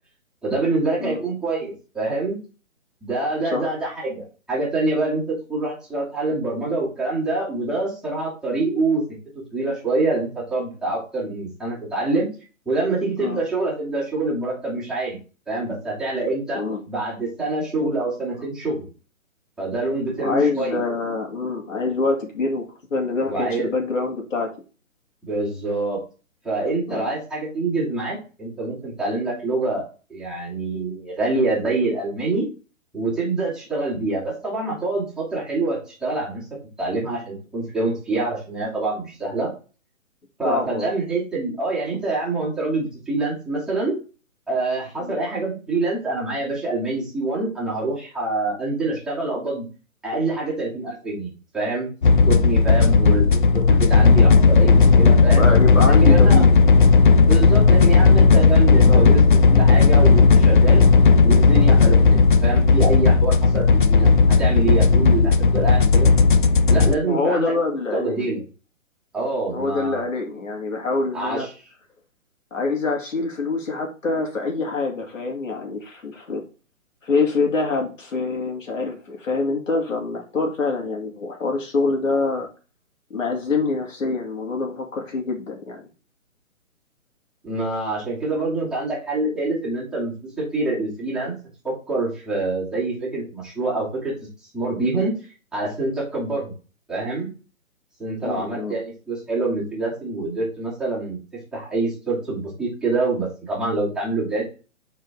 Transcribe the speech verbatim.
فده بالنسبه لك اه. هيكون كويس، فاهم؟ ده ده صح. ده ده حاجه حاجه تانية بقى، ان انت تكون راح تشتغل تتعلم برمجه والكلام ده. وده الصراحه طريقه وسكته طويله شويه، ان انت تقعد بتاع اكتر من سنه تتعلم. ولما تيجي تبدا اه. شغل هتبدا شغل بمرتب مش عالي، فاهم؟ بس هتعلى امتى؟ اه. بعد سنه شغل او سنتين شغل. فده لونج تيرم عايز شويه. آه، مم، عايز وقت كبير، وخصوصا ان ده ما كانش وعايز الباك جراوند بتاعتي. بالظبط. فانت لو اه. عايز حاجه تنجز معاك، انت ممكن تعلم لك لغه يعني غاليه زي الالماني، وتبدا تشتغل بيها. بس طبعا هتقعد فتره حلوه تشتغل على نفسك وتتعلمها عشان تكون فلوينت فيها، علشان هي طبعا مش سهله. ف- صعب فده اه. من حيث ال- اه يعني انت يا عم، هو انت راجل بتفريلانس مثلا، آه، حصل اي حاجه في الفريلانس، انا معايا يا باشا الماني سي واحد، انا هروح آه، انزل اشتغل اقبض اقل حاجه ثلاثين ألف جنيه، فاهم؟ تسترني، فاهم؟ وتسكت البيت عندي لو حصل اي مشكله، فاهم؟ يبقى يبقى لكن عندي انا ضمير. بالظبط، لكن يا عم انت فاهم بكالوريوس وكل حاجه وانت شغال والدنيا خربت، فاهم؟ في اي حوار حصل في الفريلانس هتعمل ايه؟ هتقول هتفضل قاعد كده؟ لا، لازم يكون وهو ده عندك بقى اللي خطه قلقني. بديله. اه هو ده اللي ما قلقني، يعني بحاول ان انا عش عايز اشيل فلوسي حتى في اي حاجه، فاهم؟ يعني في في في في ذهب، في مش عارف، فاهم انت؟ فمحتار فعلا يعني. هو حوار الشغل ده مأزمني نفسيا، الموضوع ده بفكر فيه جدا يعني. ما عشان كده برضو انت عندك حل ثالث، ان انت من فلوس الفري- الفريلانس تفكر في زي فكره مشروع او فكره استثمار بيهم، على اساس ان انت تكبرهم، فاهم؟ بس انت لو عملت م- يعني فلوس حلوه من الفريلانسنج، وقدرت مثلا تفتح اي ستارت اب بسيط كده، وبس طبعا لو انت عامله بلان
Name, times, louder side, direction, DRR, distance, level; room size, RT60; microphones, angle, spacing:
voice 1, 0.4-2.4 3.0-9.0 9.5-12.3 12.7-15.2 15.5-18.9 19.6-20.8 23.3-23.7 25.2-26.0 26.4-29.8 30.1-32.5 32.9-36.4 36.8-39.5 40.4-44.0 44.5-49.7 50.0-51.9 52.3-53.3 53.5-55.4 55.8-56.5 57.1-59.2 59.5-60.8 61.2-66.1 66.7-67.5 67.9-68.4 69.1-70.1 71.1-71.5 87.4-91.3 91.6-94.1 94.5-95.1 95.5-96.5 96.9-97.3 98.0-101.2 101.5-104.4, right 2 dB, ahead, -8 dB, 2.5 m, -25 dB
voice 2, 20.2-24.5 26.9-27.1 40.4-40.9 45.0-45.2 54.9-56.6 58.9-59.0 67.1-68.3 69.5-71.5 72.5-76.4 77.0-82.5 83.1-85.9 98.2-98.8, left 3 dB, 65° left, 2 dB, 2.5 m, -25 dB
sound 1, 52.0-66.9, left 4 dB, 40° left, 0.4 m, -14 dB
9.0 x 4.6 x 3.5 m, 0.34 s
hypercardioid pair, 150°, 41 cm